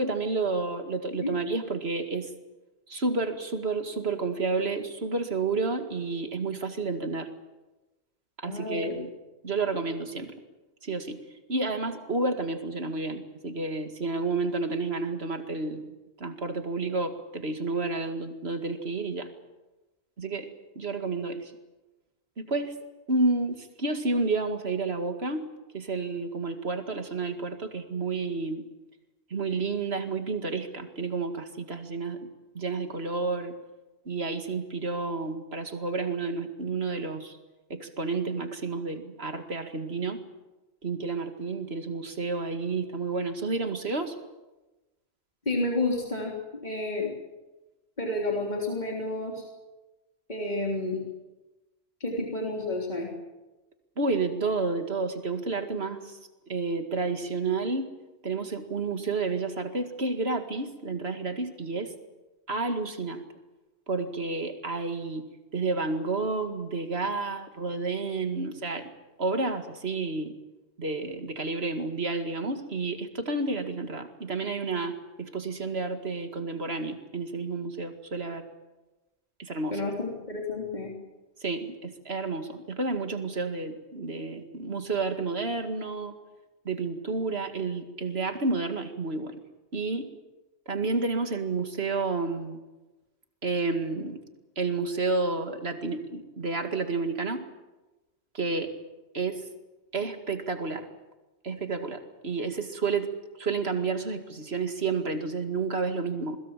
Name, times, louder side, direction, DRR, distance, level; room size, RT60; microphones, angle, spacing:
voice 1, 0.0-2.3 2.9-7.3 8.4-9.1 9.4-10.3 10.8-11.2 11.5-19.3 20.2-20.5 20.8-21.5 22.4-22.8 23.1-25.5 25.7-28.6 29.3-32.3 32.5-33.5 34.1-37.4 37.7-40.2 40.8-44.2 54.0-56.2 56.5-57.9 58.2-61.9 62.5-63.3 63.9-65.3 65.5-68.9 69.2-70.4 70.8-78.5 79.4-79.8 81.4-86.1 86.6-89.4 89.7-90.1 90.7-92.6 93.4-94.2 94.6-97.4 98.3-98.7 99.1-99.4 99.9-100.9 101.4-103.1 103.4-106.4, right 3 dB, 70° right, 6 dB, 2.5 m, -30 dB
voice 2, 8.4-8.8 45.5-47.1 48.0-49.4 50.3-51.0 52.0-53.1 79.7-80.9, left 2 dB, 45° left, -1 dB, 3.7 m, -30 dB
27.5 x 21.0 x 7.5 m, 1.1 s
omnidirectional pair, 1.1 m